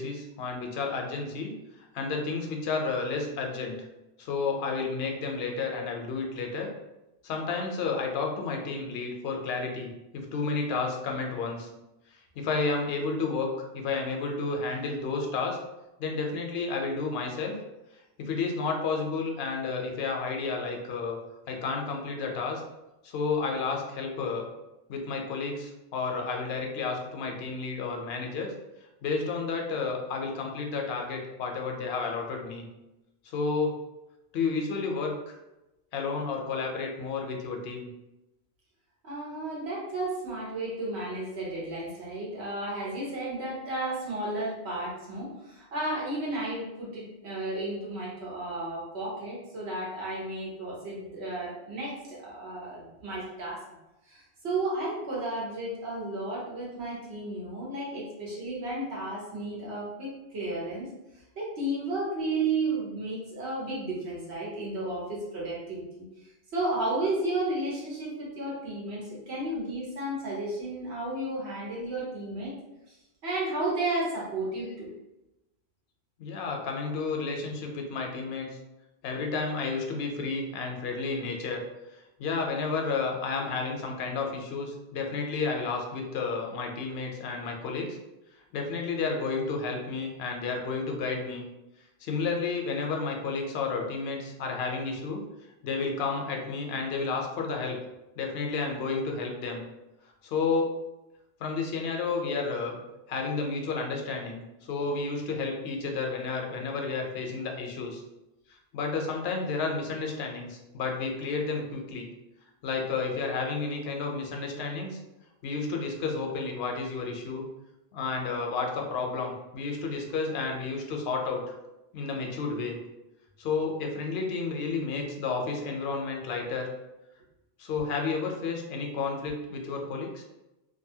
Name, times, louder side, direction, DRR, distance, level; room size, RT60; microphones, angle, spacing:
voice 1, 0.0-1.6 1.9-3.9 4.2-6.7 7.2-11.7 12.4-15.6 16.0-17.6 18.2-21.2 21.5-22.6 23.0-24.5 24.9-28.5 29.0-32.7 33.2-33.8 34.3-35.4 35.9-37.9 76.2-78.5 79.0-81.6 81.9-88.0 88.5-91.4 92.0-95.2 95.6-97.8 98.2-99.6 100.2-100.7 101.4-102.8 103.1-104.4 104.7-108.0 108.7-112.1 112.6-115.0 115.4-117.5 117.9-121.4 121.9-122.8 123.4-126.7 127.6-130.2, left 4 dB, 75° left, 1 dB, 0.8 m, -31 dB
voice 2, 39.0-53.6 54.1-60.9 61.4-66.0 66.5-72.5 72.9-73.0 73.2-74.9, right 2 dB, 80° right, -5 dB, 1.2 m, -33 dB
2.6 x 2.5 x 2.7 m, 0.97 s
omnidirectional pair, 1.1 m